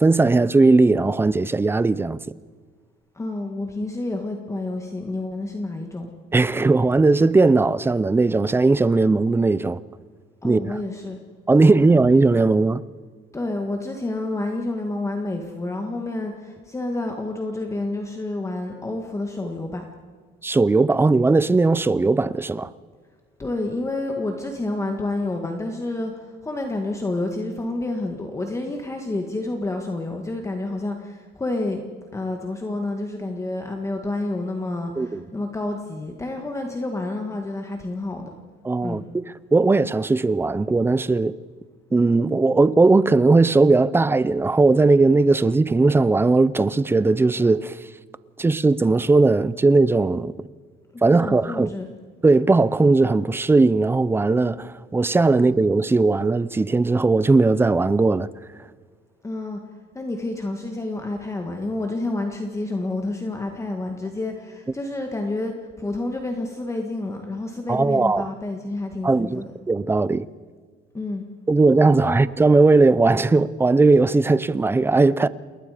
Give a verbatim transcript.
分散一下注意力，然后缓解一下压力这样子。哦，我平时也会玩游戏，你玩的是哪一种？我玩的是电脑上的那种，像英雄联盟的那种。你哦，呢？我也是。哦，你你也玩英雄联盟吗？对，我之前玩英雄联盟玩美服，然后后面现在在欧洲这边就是玩欧服的手游版。手游版哦，你玩的是那种手游版的是吗？对，因为我之前玩端游嘛，但是后面感觉手游其实方便很多。我其实一开始也接受不了手游，就是感觉好像会呃怎么说呢，就是感觉啊没有端游那么那么高级。但是后面其实玩了的话，觉得还挺好的。哦，嗯，我我也尝试去玩过，但是，嗯，我我我我可能会手比较大一点，然后在那个那个手机屏幕上玩，我总是觉得就是就是怎么说呢，就那种反不好正很很控制。对不好控制，很不适应，然后玩了，我下了那个游戏玩了几天之后，我就没有再玩过了。嗯，那你可以尝试一下用 iPad 玩，因为我之前玩吃鸡什么，我都是用 iPad 玩，直接就是感觉普通就变成四倍镜了，然后四倍就变成八哦，倍，其实还挺啊，你说的舒服的。有道理。嗯。如果这样子，我还专门为了玩这个玩这个游戏再去买一个 iPad。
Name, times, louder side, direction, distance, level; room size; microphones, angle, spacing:
voice 1, 0.0-2.2 6.3-9.8 10.4-10.8 11.5-12.8 20.4-22.7 35.0-35.2 38.6-39.2 39.5-41.3 41.9-47.8 48.4-50.3 51.0-51.7 52.2-58.3 67.7-68.3 69.0-70.3 71.5-75.3, right 3 dB, 10° right, 0.5 m, -18 dB
voice 2, 3.1-6.1 10.4-11.2 13.3-19.9 23.4-31.8 32.1-38.3 38.8-39.0 50.9-51.9 59.2-59.6 59.9-69.5 70.9-71.2 72.0-72.2, left 2 dB, 15° left, 1.6 m, -29 dB
29.0 x 20.5 x 5.0 m
cardioid pair, 135°, 20 cm